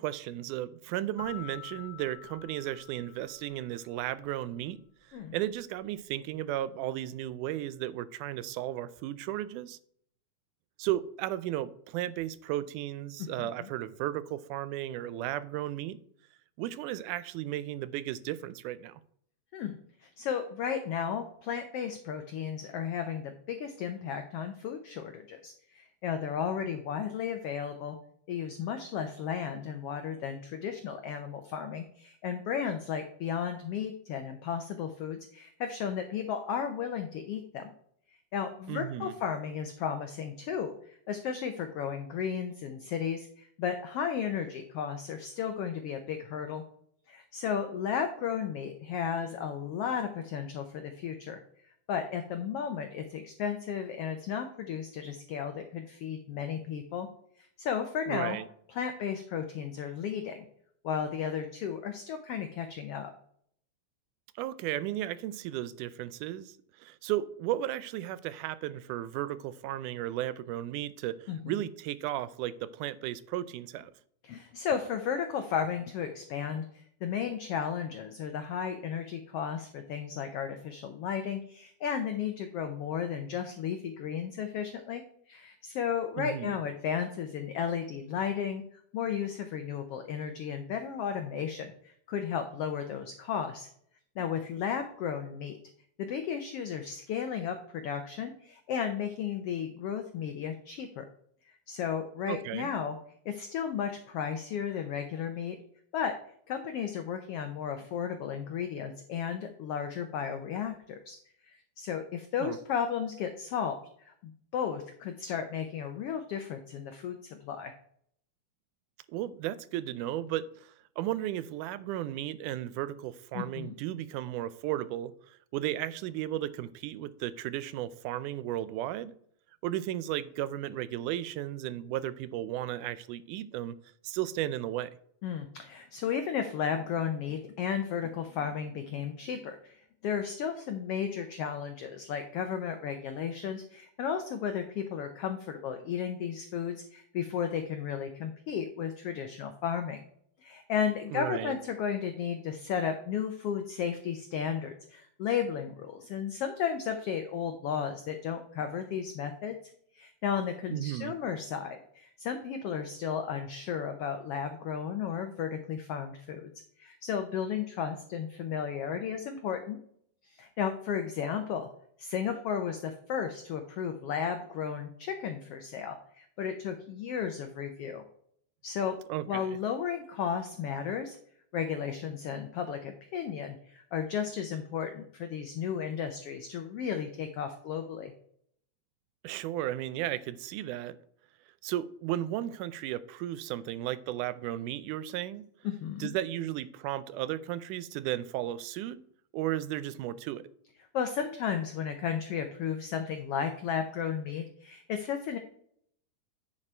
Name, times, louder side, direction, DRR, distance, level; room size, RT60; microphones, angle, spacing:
voice 1, 0.0-4.8 5.1-9.8 10.8-16.0 16.6-19.0 38.7-39.1 58.1-58.5 64.4-73.9 86.2-86.6 102.3-102.7 112.4-112.6 119.1-129.1 129.6-133.8 134.0-134.9 151.1-151.6 160.7-161.1 179.1-179.5 189.2-191.0 191.6-195.4 196.0-199.0 199.3-200.4, right 13 dB, 90° right, 16 dB, 2.1 m, -34 dB
sound 1, 1.2-3.9, left 11 dB, 60° left, 2.0 m, -47 dB
voice 2, 13.2-13.7 19.5-28.0 28.3-37.7 38.3-46.6 47.1-51.4 51.9-57.1 57.4-58.4 58.7-60.5 60.8-63.1 71.3-71.6 74.2-88.6 88.9-93.7 94.2-95.6 96.0-101.1 101.7-103.0 103.2-105.6 105.9-106.1 106.5-111.2 111.4-113.8 114.1-117.7 123.3-123.8 135.2-150.0 150.4-159.6 159.9-166.5 166.8-169.8 170.2-171.7 172.0-178.0 178.6-179.0 179.3-181.2 181.5-188.1 195.6-196.1 200.9-205.4, left 8 dB, 85° left, 7 dB, 1.3 m, -34 dB
9.9 x 4.8 x 4.4 m, 0.64 s
omnidirectional pair, 3.5 m